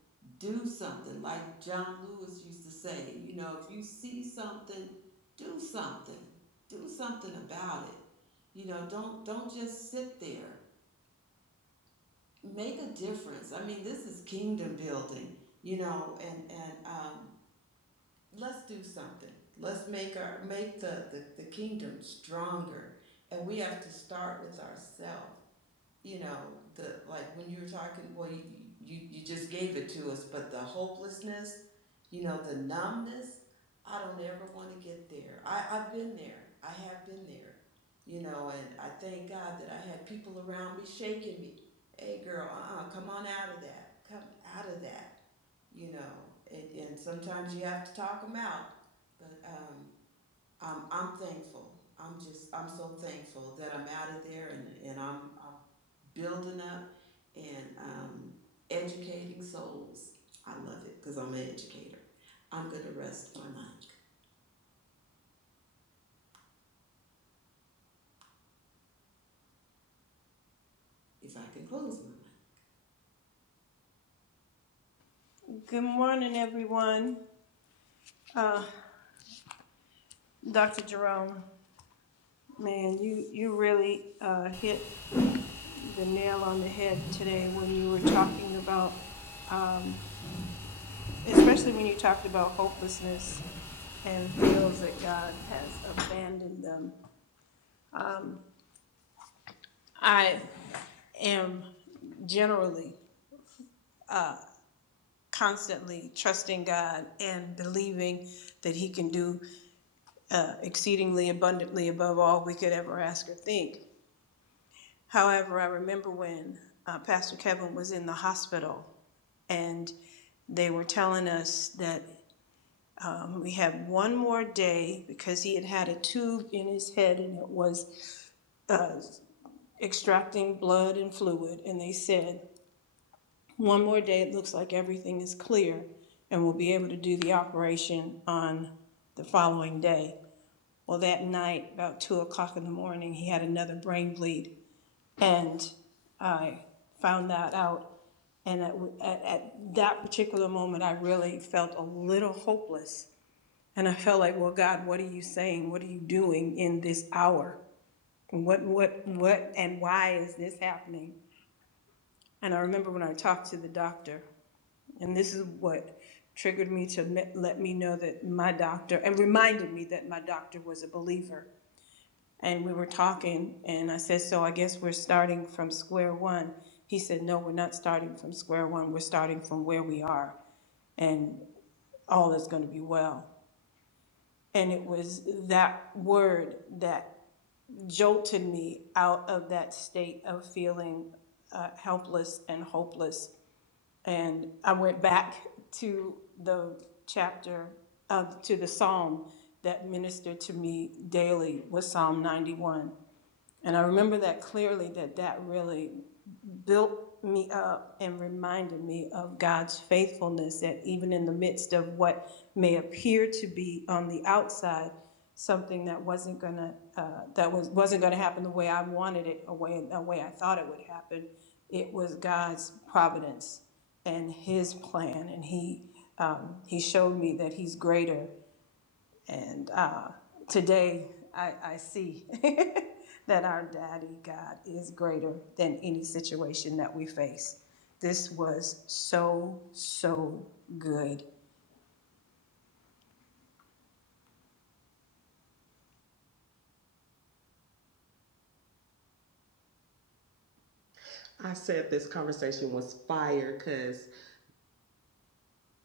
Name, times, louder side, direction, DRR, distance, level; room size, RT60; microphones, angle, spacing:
voice 1, 0.2-4.9 5.4-6.3 6.7-7.9 8.5-10.5 12.4-15.3 15.6-17.3 18.3-19.3 19.6-25.3 26.0-31.5 32.1-33.3 33.8-37.5 38.1-41.5 42.0-45.0 45.7-48.6 49.2-49.9 50.6-55.6 56.2-58.3 58.7-60.1 60.4-61.9 62.2-63.7 71.2-72.3, right 1 dB, 25° right, 0 dB, 1.2 m, -41 dB
voice 2, 75.4-77.2 78.3-78.9 79.3-79.6 80.4-81.4 82.6-84.8 85.6-88.9 89.5-90.0 91.2-93.4 94.0-96.9 97.9-98.4 100.0-102.9 104.1-104.4 105.3-109.6 110.3-113.7 115.1-116.6 116.9-118.8 119.5-119.9 120.5-122.0 123.0-128.3 128.7-129.1 129.4-132.4 133.6-135.8 136.3-138.7 139.2-140.1 140.9-144.5 145.2-145.7 146.2-146.6 147.0-147.8 148.5-153.0 153.8-157.6 158.3-161.1 162.4-164.2 165.0-165.8 166.4-171.4 172.4-176.5 176.9-180.3 181.0-181.5 182.1-183.2 184.5-187.0 187.7-191.0 191.5-193.3 194.0-195.4 195.7-196.8 197.1-197.7 198.1-199.2 199.6-202.9 203.6-206.9 207.2-212.2 212.6-214.9 215.4-221.3 221.7-223.6 224.1-225.8 226.2-228.3 229.3-231.1 231.3-237.5 238.0-241.2, left 8 dB, 80° left, 15 dB, 0.3 m, -30 dB
sound 1, 84.5-96.1, left 1 dB, 10° left, 0.6 m, -32 dB
voice 3, 251.0-254.5, right 4 dB, 50° right, 9 dB, 0.4 m, -34 dB
6.0 x 3.2 x 5.5 m, 0.75 s
head